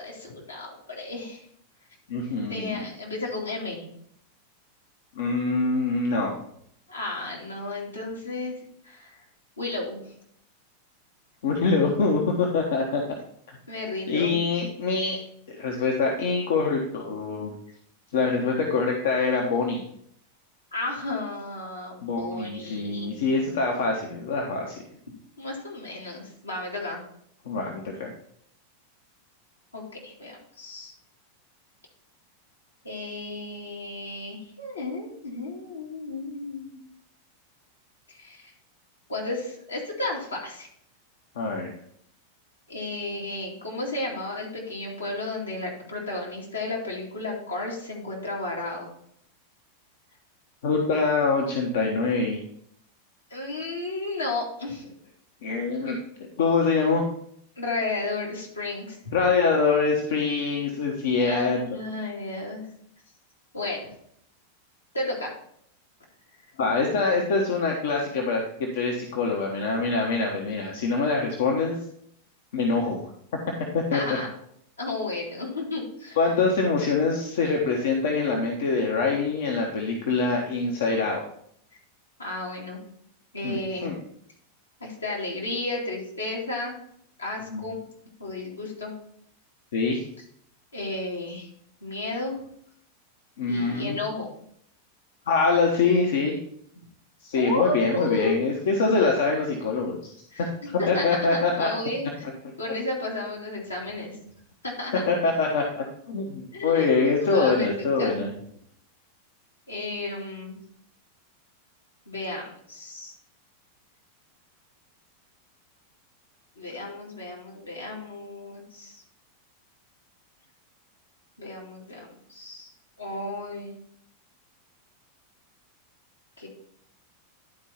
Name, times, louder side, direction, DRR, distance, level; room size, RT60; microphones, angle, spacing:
voice 1, 0.0-1.4 2.5-3.9 6.9-8.5 8.8-9.2 9.6-10.0 13.7-14.4 15.7-15.8 20.7-23.2 25.4-27.0 29.7-30.9 32.8-36.8 38.1-38.5 39.1-40.7 42.7-48.9 53.3-54.8 57.6-59.0 61.2-62.7 63.5-63.9 64.9-65.3 73.9-74.3 74.8-76.2 82.2-82.8 83.3-83.9 84.8-86.8 87.2-87.8 88.2-88.9 90.7-91.5 91.8-92.4 93.4-94.3 97.4-98.4 100.3-100.5 100.8-102.1 102.6-104.2 104.6-105.0 106.5-106.9 107.2-107.7 108.0-108.2 109.7-110.6 112.1-113.1 116.6-119.0 121.4-122.7 123.0-123.7 126.4-126.5, left 2 dB, 80° left, -4 dB, 2.4 m, -33 dB
voice 2, 2.1-2.8 5.1-6.4 11.4-13.0 13.5-13.6 14.1-15.2 15.5-17.5 18.1-19.8 22.0-24.8 27.4-28.1 41.4-41.7 50.6-52.4 55.4-57.0 59.1-61.8 66.6-71.8 72.5-73.0 73.7-74.2 76.2-81.2 83.4-83.9 87.5-87.6 89.7-90.0 93.4-94.0 95.3-96.3 97.2-100.1 100.4-100.5 100.9-101.7 102.2-102.3 105.1-108.3, left 4 dB, 60° left, 1 dB, 1.0 m, -24 dB
10.5 x 4.5 x 4.2 m, 0.68 s
figure-of-eight pair, 90°, 0 cm